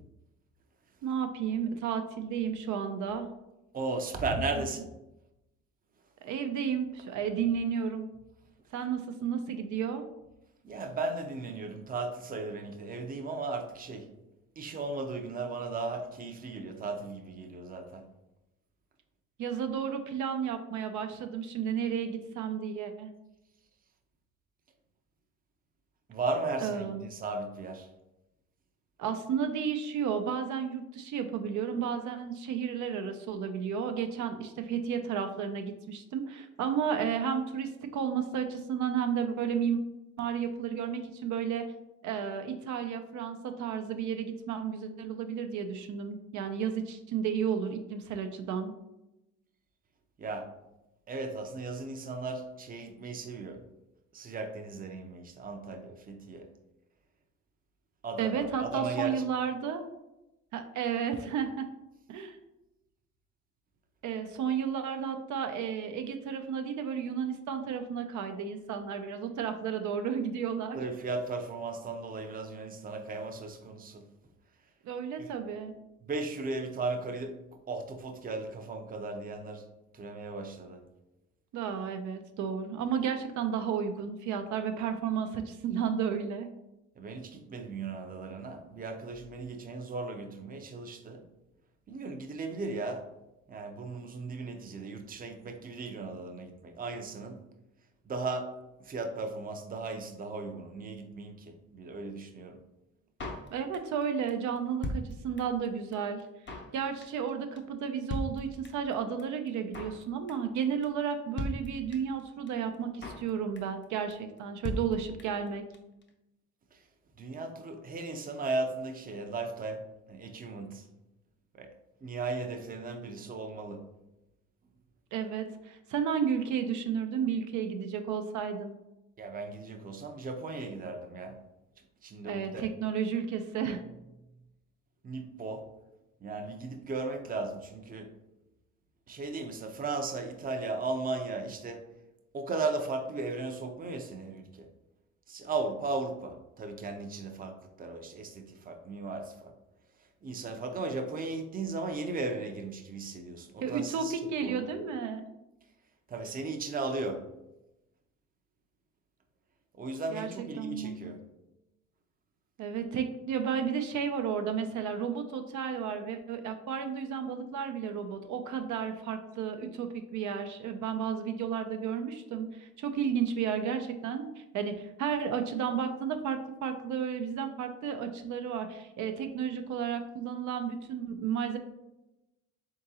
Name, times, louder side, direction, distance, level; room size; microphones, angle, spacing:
voice 1, 1.0-3.3 4.6-4.7 6.2-8.1 8.7-10.0 19.4-23.1 26.6-27.1 29.0-39.8 40.2-41.6 42.0-48.7 58.2-59.8 60.5-61.7 62.1-62.4 64.0-70.8 74.8-75.7 81.5-86.5 103.5-106.2 106.7-115.6 125.1-128.7 132.2-133.8 153.6-155.2 160.1-160.3 160.6-161.1 162.6-181.6, right 7 dB, 75° right, 0.5 m, -32 dB
voice 2, 3.7-4.9 10.6-14.1 14.6-18.0 26.1-27.9 50.2-50.5 51.1-53.6 54.1-56.5 58.0-59.2 70.7-74.0 75.2-75.3 76.0-77.4 77.7-79.7 79.9-80.8 87.0-91.2 91.9-93.1 93.5-97.4 98.1-98.5 98.9-102.6 117.2-119.8 120.1-120.8 121.5-121.7 122.0-123.9 129.2-131.4 132.0-132.7 135.0-135.7 136.2-138.1 139.1-141.8 142.3-144.7 145.3-149.5 150.2-154.1 154.4-154.6 156.1-157.2 159.8-161.2, right 3 dB, 30° right, 0.5 m, -36 dB
Drum kit, 103.2-104.0 104.3-104.4 104.6-105.7 105.9-106.0 106.2-106.7 107.0-107.3 107.6-107.7 107.8-107.9 108.1-108.9 109.2-109.3 109.5-110.0 110.3-110.6 110.8-110.9 111.1-111.2 111.4-112.2 112.5-112.6 112.7-113.3 113.6-113.8 114.1-114.2 114.4-114.5 114.6-115.5 115.7-115.8 116.0-116.1, left 1 dB, 40° left, 0.7 m, -37 dB
3.7 x 3.6 x 2.8 m
cardioid pair, 90°, 30 cm